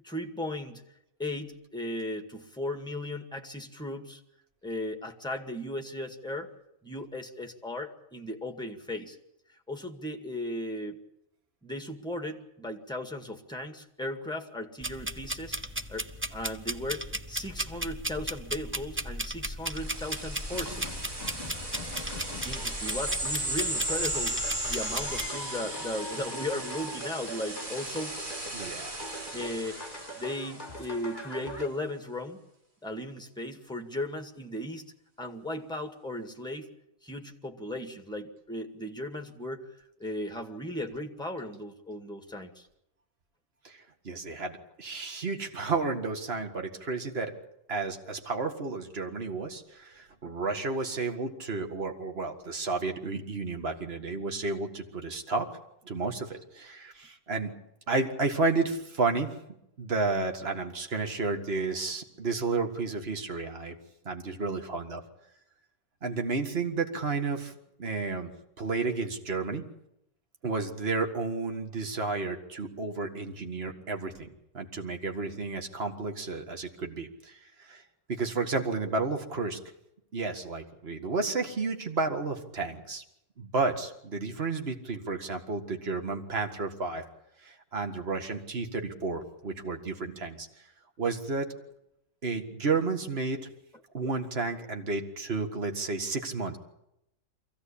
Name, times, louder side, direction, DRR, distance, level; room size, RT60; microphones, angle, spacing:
voice 1, 0.0-0.8 1.2-4.2 4.6-6.5 6.8-9.2 9.7-11.0 11.6-15.6 15.9-21.0 22.4-28.2 29.3-29.9 30.2-32.4 32.8-34.8 35.2-36.7 37.0-39.7 40.0-42.7 50.2-50.3, left 1 dB, 5° left, 5 dB, 2.1 m, -36 dB
sound 1, 14.8-25.3, right 1 dB, 15° right, 0.5 m, -36 dB
sound 2, 19.7-30.8, right 1 dB, 80° right, 5.6 m, -36 dB
sound 3, 20.5-31.7, left 1 dB, 30° left, 2.6 m, -43 dB
voice 2, 28.5-28.9 43.6-47.3 47.7-55.5 55.8-57.5 57.9-59.4 59.8-63.8 64.1-65.0 66.0-69.6 70.4-77.8 78.1-79.6 80.1-83.0 83.4-87.0 87.4-90.5 91.0-91.5 92.2-93.4 93.9-96.6, right 3 dB, 45° right, 5 dB, 2.1 m, -32 dB
24.0 x 15.5 x 8.6 m, 0.82 s
omnidirectional pair, 1.4 m